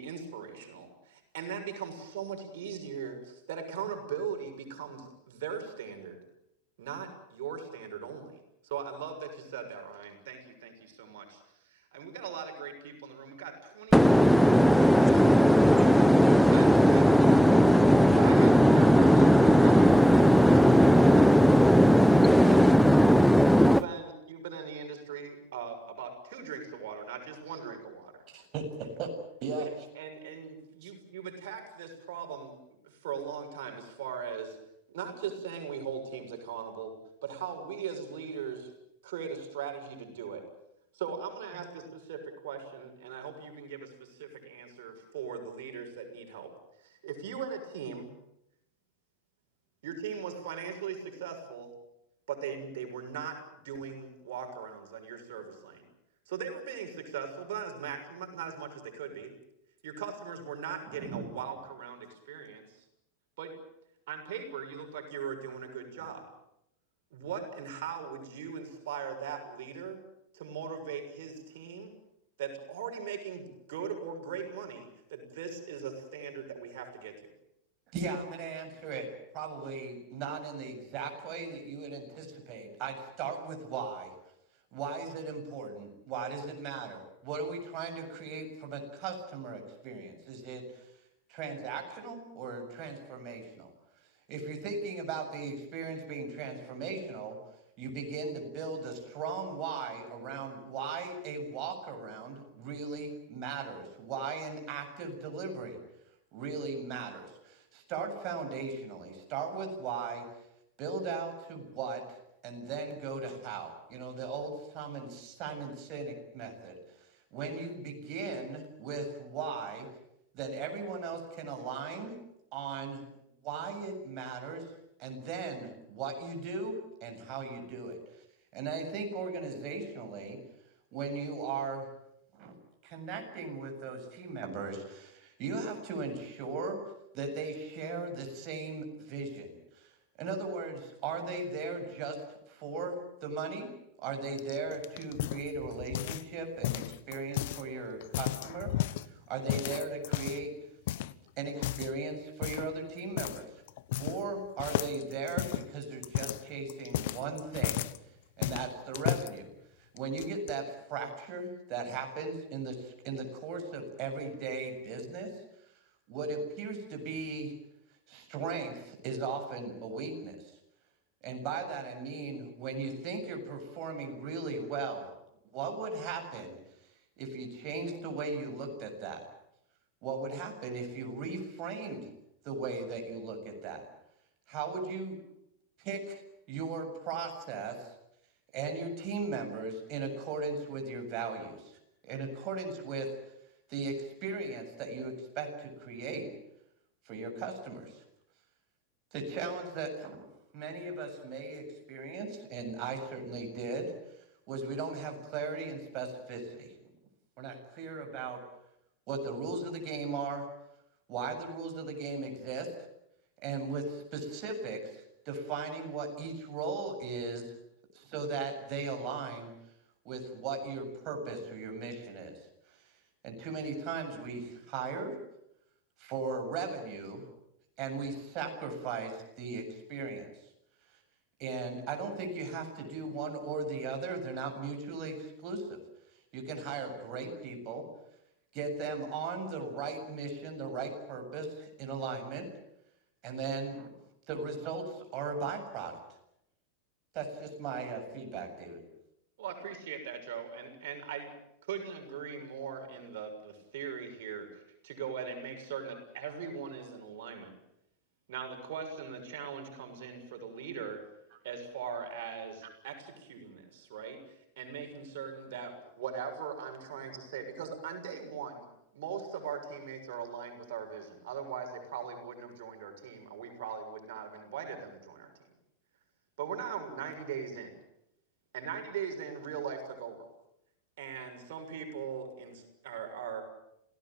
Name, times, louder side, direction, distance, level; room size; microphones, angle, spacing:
voice 1, 0.0-6.2 6.8-8.3 8.6-16.0 16.5-17.4 18.1-21.7 22.2-22.6 23.5-28.5 29.7-32.5 32.8-34.6 34.9-36.9 37.2-38.7 39.0-40.4 40.9-46.5 46.8-48.1 49.8-51.7 52.3-55.9 56.3-59.3 59.8-62.8 63.4-63.5 64.1-66.2 67.1-70.0 70.3-71.9 72.4-77.3 249.4-251.3 251.6-257.5 258.3-261.0 261.4-264.2 264.6-268.7 268.9-275.3 276.4-277.7 278.5-280.2 281.0-283.4, right 7 dB, 75° right, 6.7 m, -40 dB
voice 2, 13.9-23.8, equal, ahead, 0.9 m, -19 dB
voice 3, 28.3-29.1 29.4-29.8 30.8-30.9 60.9-61.3 77.9-84.1 84.7-90.9 91.3-93.7 94.3-97.4 97.8-105.8 106.3-110.3 110.8-112.0 112.4-116.8 117.3-119.9 120.3-122.2 122.5-123.0 123.4-124.7 125.0-128.0 128.5-130.4 130.9-131.9 132.3-132.5 132.8-136.8 137.1-139.9 140.2-143.7 144.0-150.5 151.4-153.5 154.0-157.8 158.4-159.5 159.8-165.4 166.1-167.5 168.1-170.5 171.2-175.1 175.5-176.5 177.2-179.2 180.0-182.1 182.4-183.8 184.5-185.2 185.8-186.2 186.5-187.9 188.5-191.8 192.1-193.1 193.7-196.3 197.1-198.0 199.1-200.3 200.5-203.9 204.5-206.7 207.4-208.4 209.1-210.5 211.1-212.7 213.4-217.5 217.9-219.5 220.0-222.4 222.8-222.9 223.2-225.2 226.0-227.2 227.8-230.3 231.4-235.8 236.3-237.8 238.5-242.5 243.2-244.0 244.3-245.9 247.1-248.8, right 4 dB, 45° right, 7.6 m, -37 dB
sound 1, 144.4-146.3 146.6-147.6 148.0-149.1 149.5-150.5 150.9-151.1 151.6-151.9 152.4-152.7 153.2-153.4 153.7-154.3 154.6-158.0 158.4-159.3 160.0-160.5, left 15 dB, 70° left, 1.0 m, -33 dB
27.5 x 18.5 x 9.1 m
supercardioid pair, 140°, 0 cm